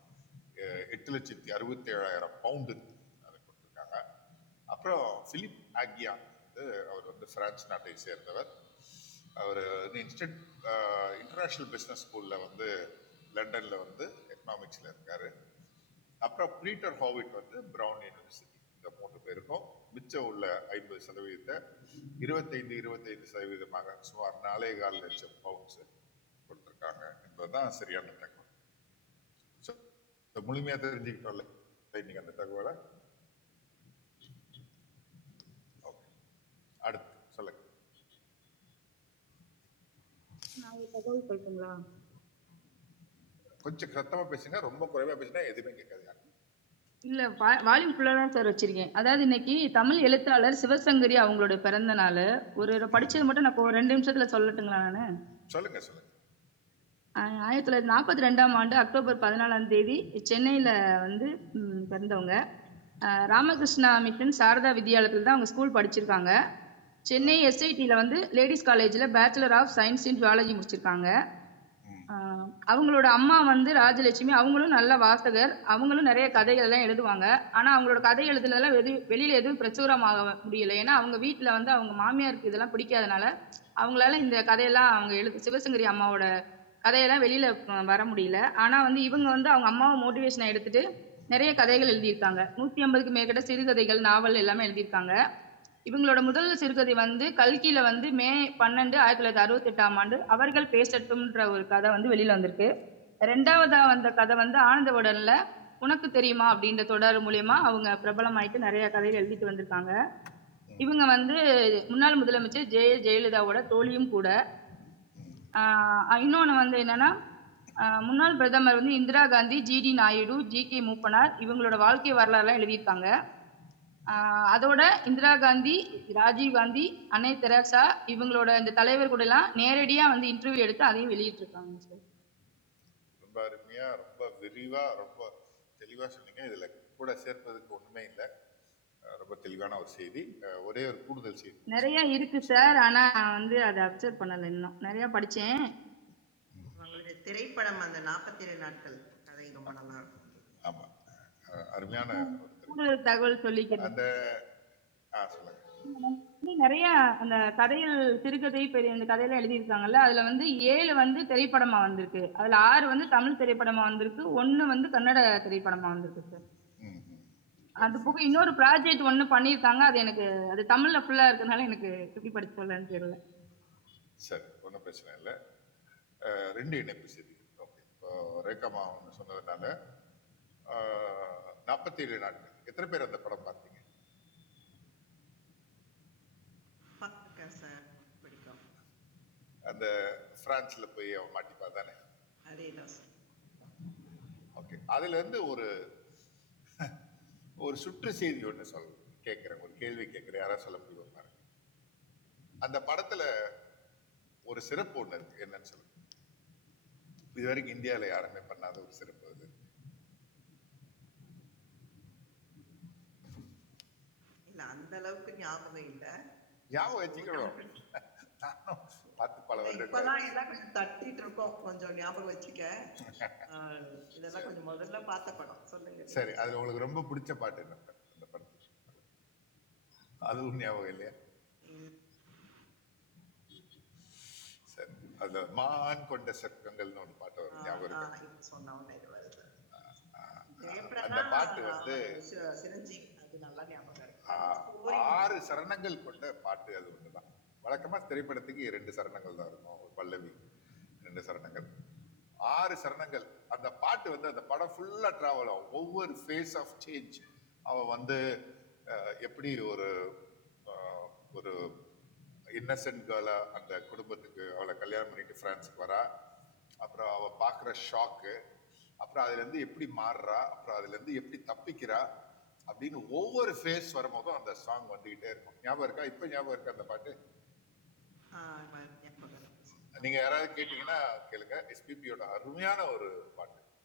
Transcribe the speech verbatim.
எட்டு லட்சத்தி அறுபத்தி ஏழாயிரம் பவுண்டு அதை கொடுத்துருக்காங்க. அப்புறம் பிலிப் ஆகியா வந்து அவர் வந்து பிரான்ஸ் நாட்டை சேர்ந்தவர். அவர் வந்து இன்ஸ்டிட் இன்டர்நேஷ்னல் பிஸ்னஸ் ஸ்கூலில் வந்து லண்டனில் வந்து எக்கனாமிக்ஸில் இருக்கார். அப்புறம் பீட்டர் ஹாவிட் வந்து பிரவுன் யூனிவர்சிட்டி. இந்த மூன்று பேருக்கும் மிச்சம் உள்ள ஐம்பது சதவீதத்தை இருபத்தைந்து இருபத்தைந்து சதவீதமாக சுமார் நாலே கால் லட்சம் பவுண்ட்ஸ் கொடுத்துருக்காங்க என்பதுதான் சரியான தகவல். ஸோ முழுமையாக தெரிஞ்சுக்கிட்டோம்ல இன்னைக்கு அந்த தகவலை. ஓகே, அடுத்து சொல்லுங்க. தகவல் சொல்லுங்களா? கொஞ்சம் சத்தமா பேசுங்க, ரொம்ப குறைவா பேசினா எதுவுமே கேட்காது. இல்ல, வால்யூம் ஃபுல்லா தான் சார் வச்சிருக்கேன். அதாவது இன்னைக்கு தமிழ் எழுத்தாளர் சிவசங்கரி அவங்களோட பிறந்த நாள். ஒரு படிச்சது மட்டும் நான் ரெண்டு நிமிஷத்துல சொல்லட்டுங்களா? நானு சொல்லுங்க சொல்லுங்க. ஆயிரத்தி தொள்ளாயிரத்தி நாற்பத்தி ரெண்டாம் ஆண்டு அக்டோபர் பதினாலாம் தேதி சென்னையில வந்து பிறந்தவங்க. ராமகிருஷ்ணா மிஷன் சாரதா வித்யாலயத்தில் தான் அவங்க ஸ்கூல் படிச்சிருக்காங்க. சென்னை எஸ்ஐடியில் வந்து லேடிஸ் காலேஜில் bachelor of science in zoology முடிச்சிருக்காங்க. அவங்களோட அம்மா வந்து ராஜலட்சுமி, அவங்களும் நல்ல வாசகர். அவங்களும் நிறைய கதைகள் எல்லாம் எழுதுவாங்க. ஆனால் அவங்களோட கதை எழுதுனதெல்லாம் வெது வெளியில் எதுவும் பிரசுரமாக முடியலை. ஏன்னா அவங்க வீட்டில் வந்து அவங்க மாமியாருக்கு இதெல்லாம் பிடிக்காதனால அவங்களால இந்த கதையெல்லாம் அவங்க எழுது சிவசங்கரி அம்மாவோட கதையெல்லாம் வெளியில் வர முடியல. ஆனால் வந்து இவங்க வந்து அவங்க அம்மாவை மோட்டிவேஷனை எடுத்துட்டு நிறைய கதைகள் எழுதியிருக்காங்க. நூற்றி ஐம்பதுக்கு மேற்பட்ட சிறுகதைகள், நாவல் எல்லாமே எழுதியிருக்காங்க. இவங்களோட முதல் சிறுகதை வந்து கல்கியில வந்து மே பன்னெண்டு ஆயிரத்தி தொள்ளாயிரத்தி அறுபத்தி எட்டாம் ஆண்டு அவர்கள் பேசட்டும்ன்ற ஒரு கதை வந்து வெளியில வந்திருக்கு. ரெண்டாவதா வந்த கதை வந்து ஆனந்தவுடன்ல உனக்கு தெரியுமா அப்படின்ற தொடர் மூலியமா அவங்க பிரபலமாயிட்டு நிறைய கதைகள் எழுதிட்டு வந்திருக்காங்க. இவங்க வந்து முன்னாள் முதலமைச்சர் ஜெய ஜெயலலிதாவோட தோழியும் கூட. ஆஹ் இன்னொன்னு வந்து என்னன்னா, முன்னாள் பிரதமர் வந்து Indira Gandhi, G D Naidu, G K Moopanar இவங்களோட வாழ்க்கை வரலாறுலாம் எழுதியிருக்காங்க. அதோட இந்திரா காந்தி, ராஜீவ் காந்தி, அன்னை தெரசா இவங்களோட இந்த தலைவர் கூட எல்லாம் நேரடியா வந்து இன்டர்வியூ எடுத்து அதையும் வெளியிட்டு இருக்காங்க சார். ரொம்ப அருமையா, ரொம்ப விரிவா, ரொம்ப தெளிவா சொன்னீங்க. இதுல கூட சேர்ப்பதுக்கு ஒண்ணுமே இல்லை, ரொம்ப தெளிவான ஒரு செய்தி. ஒரே ஒரு கூடுதல் செய்தி நிறைய இருக்கு சார், ஆனா வந்து அதை அப்சர்வ் பண்ணல. இன்னும் நிறைய படிச்சேன். திரைப்படம் அந்த நாற்பத்தி ஏழு நாட்கள் கதை ரொம்ப நல்லா இருக்கும். ஆமா, அருமையான தகவல் சொல்லிக்கிறேன். நிறைய அந்த கதைகள், சிறுகதை, பெரிய இந்த கதையெல்லாம் எழுதியிருக்காங்கல்ல, அதுல வந்து ஏழு வந்து திரைப்படமா வந்திருக்கு. அதுல ஆறு வந்து தமிழ் திரைப்படமா வந்திருக்கு, ஒண்ணு வந்து கன்னட திரைப்படமா வந்திருக்கு சார். அது போக இன்னொரு ப்ராஜெக்ட் ஒண்ணு பண்ணியிருக்காங்க. அது எனக்கு அது தமிழ்ல ஃபுல்லா இருக்கனால எனக்கு எப்படி படிச்சு சொல்லன்னு தெரியல. சரி, ஒன்றும் பிரச்சனை இல்லை. ரெண்டு இணைப்பு செய்தி. ஓகே, இப்போ ரேகாமா ஒன்று சொன்னதுனால நாற்பத்தி ஏழு நாட்கள் எத்தனை பேர் அந்த படம் பார்த்தீங்க? அந்த பிரான்ஸ்ல போய் அவன் மாட்டிப்பா தானே? ஓகே, அதுல இருந்து ஒரு ஒரு சுற்று செய்தி ஒன்று சொல்ல கேட்கிறேன், ஒரு கேள்வி கேட்கிறேன், யாராவது சொல்ல முடியுமா பாருங்க. அந்த படத்துல ஒரு சிறப்பு ஒண்ணு இருக்கு, என்னன்னு சொல்லுங்க. இது வரைக்கும் இந்தியாவில யாருமே பண்ணாத ஒரு சிறப்பு அது. அந்த அளவுக்கு ஞாபகம் இல்ல, ஞாபகம் வச்சுக்கணும். பார்த்து பல வருடம் இப்பதான் எல்லாம் கொஞ்சம் தட்டிட்டு இருக்கோம், கொஞ்சம் ஞாபகம் வச்சுக்க. இதெல்லாம் கொஞ்சம் முதல்ல பார்த்த படம் சொல்லுங்க. சரி, அது உங்களுக்கு ரொம்ப பிடிச்ச பாட்டு என்ன அந்த படத்துல? அதுவும் ஞாபகம் இல்லையா? சரி, அதுல மான் கொண்ட சர்க்கங்கள்னு ஒரு பாட்டு வரும், ஞாபகம் இருக்கு? அந்த பாட்டு வந்து சிரஞ்சீவி, அது நல்லா ஞாபகம் இருக்கு. ஆறு சரணங்கள் கொண்ட பாட்டு அது ஒண்ணுதான். வழக்கமா திரைப்படத்துக்கு இரண்டு சரணங்கள் தான் இருக்கும், ஒரு பல்லவி, ரெண்டு சரணங்கள், ஆறு சரணங்கள். அந்த பாட்டு வந்து அந்த படம் ஃபுல்லா டிராவல் ஆகும். ஒவ்வொரு ஃபேஸ் ஆஃப் சேஞ்ச் அவன் வந்து எப்படி ஒரு ஒரு இன்னசென்ட் கேர்லா அந்த குடும்பத்துக்கு அவளை கல்யாணம் பண்ணிட்டு பிரான்ஸுக்கு வரா, அப்புறம் அவ பாக்குற ஷாக்கு, அப்புறம் அதுல இருந்து எப்படி மாறுறா, அப்புறம் அதுல இருந்து எப்படி தப்பிக்கிறா அப்படின்னு ஒவ்வொரு ஃபேஸ் வரும்போதும் அந்த சாங் வந்துகிட்டே இருக்கும். ஞாபகம் இருக்கா? இப்ப ஞாபகம் இருக்கா அந்த பாட்டு? நீங்க யாராவது கேட்டீங்கன்னா கேளுங்க. எஸ்பிபியோட அருமையான ஒரு பாட்டு.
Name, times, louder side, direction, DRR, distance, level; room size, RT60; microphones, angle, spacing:
voice 1, 0.6-2.7 3.8-4.0 4.8-6.2 6.6-8.4 9.4-10.3 10.6-12.9 13.3-14.1 14.5-15.3 16.2-18.1 19.0-19.6 19.9-21.6 22.0-25.6 26.8-28.0 30.4-31.4 31.9-32.8 35.8-35.9 36.8-37.0 37.4-37.5 40.4-40.6 43.6-46.0 52.9-53.3 55.5-56.0 60.0-60.1 61.4-62.3 62.7-63.0 63.5-63.7 67.2-67.4 71.8-72.1 89.2-89.4 91.8-91.9 96.3-96.4 108.4-108.5 110.7-110.9 113.8-113.9 114.8-115.4 117.1-117.2 124.1-124.3 133.3-135.3 135.9-136.1 136.4-136.7 137.0-138.3 139.0-139.2 139.4-141.3 142.0-142.1 146.6-146.7 150.6-150.9 151.5-152.4 153.8-154.4 155.1-155.9 166.8-167.2 167.8-168.1 174.2-174.8 175.1-175.4 176.2-177.0 178.0-179.0 179.3-179.8 180.7-182.3 182.8-183.4 189.6-190.2 190.5-191.8 193.8-193.9 194.2-195.9 196.8-196.9 197.6-198.9 199.3-200.1 200.3-201.0 202.6-203.5 204.5-205.6 207.4-208.3 208.6-208.9 209.2-209.3 212.8-212.9 213.4-213.5 216.7-217.6 218.4-218.8 219.2-220.1 223.0-223.3 224.4-224.5 226.1-227.5 230.2-231.1 234.3-234.5 234.8-234.9 235.2-238.0 240.1-242.2 244.3-247.0 247.6-250.3 251.0-251.7 252.4-253.2 253.5-257.1 257.7-258.4 258.9-260.1 260.7-261.1 261.4-261.7 262.5-266.1 266.8-268.4 269.1-271.2 271.8-272.1 272.8-275.3 275.6-277.1 279.9-281.6 281.9-283.6, left 7 dB, 50° left, 14 dB, 0.4 m, -37 dB
voice 2, 40.6-41.9 47.0-55.2 57.1-62.5 63.0-66.5 67.1-71.3 72.1-83.4 83.8-86.4 86.8-90.9 91.3-95.3 95.9-102.8 103.2-105.5 105.8-110.1 110.8-114.5 115.5-117.2 117.8-123.2 124.1-132.0 141.7-145.7 152.1-152.4 152.7-153.9 155.8-156.2 156.4-166.4 167.8-173.2, right 8 dB, 65° right, 19 dB, 0.3 m, -25 dB
voice 3, 146.7-149.0 149.3-150.3 186.8-187.8 188.2-188.7 192.4-193.1 193.6-193.7 214.3-216.2 217.1-217.7 219.5-222.9 223.5-226.5 231.6-231.9 232.3-232.6 237.5-239.3 240.5-245.3 278.2-278.9 279.2-279.4 279.9-280.0 280.6-281.0, right 4 dB, 80° right, 8 dB, 1.0 m, -41 dB
12.0 x 9.9 x 4.1 m, 1.2 s
head